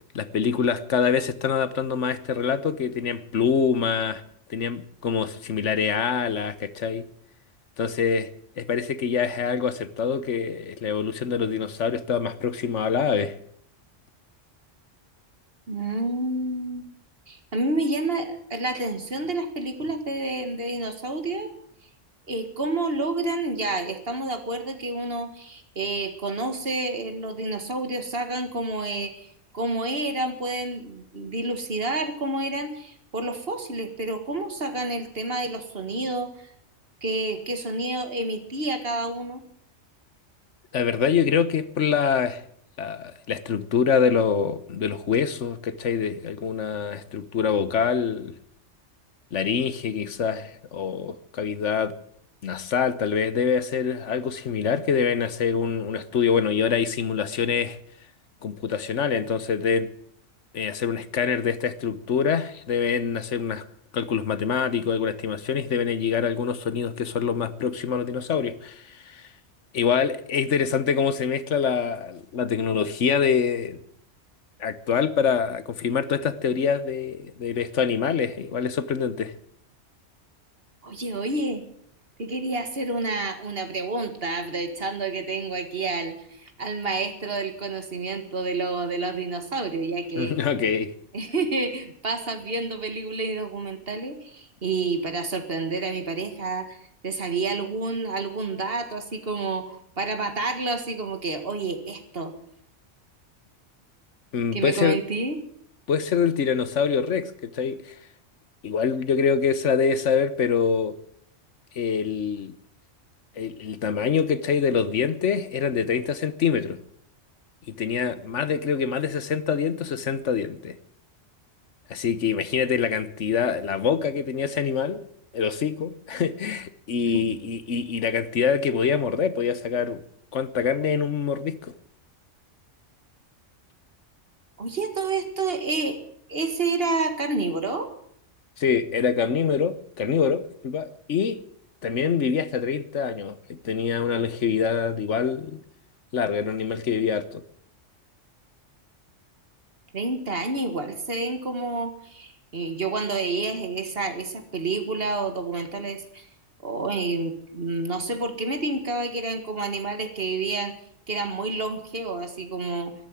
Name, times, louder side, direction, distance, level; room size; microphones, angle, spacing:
voice 1, 0.1-4.2 4.5-7.1 7.8-8.3 8.6-13.4 40.7-42.4 42.8-48.3 49.3-51.9 52.4-57.8 58.4-59.9 60.5-63.6 63.9-69.3 69.7-73.8 74.6-79.3 90.2-90.9 104.3-105.0 105.9-108.0 108.6-110.9 111.7-112.5 113.4-116.8 117.8-120.7 121.9-125.0 125.3-130.0 130.3-131.7 138.6-141.4 141.8-145.6 146.1-147.4, left 6 dB, 75° left, 1.3 m, -25 dB
voice 2, 15.7-16.9 17.3-21.5 22.3-36.3 37.0-39.4 80.8-81.6 82.2-90.3 91.1-96.8 97.0-102.3 104.5-105.4 127.1-127.4 134.6-136.0 136.3-137.9 149.9-156.3 156.6-160.8 161.1-162.9, right 3 dB, 55° right, 2.1 m, -29 dB
13.0 x 12.0 x 9.1 m
omnidirectional pair, 1.2 m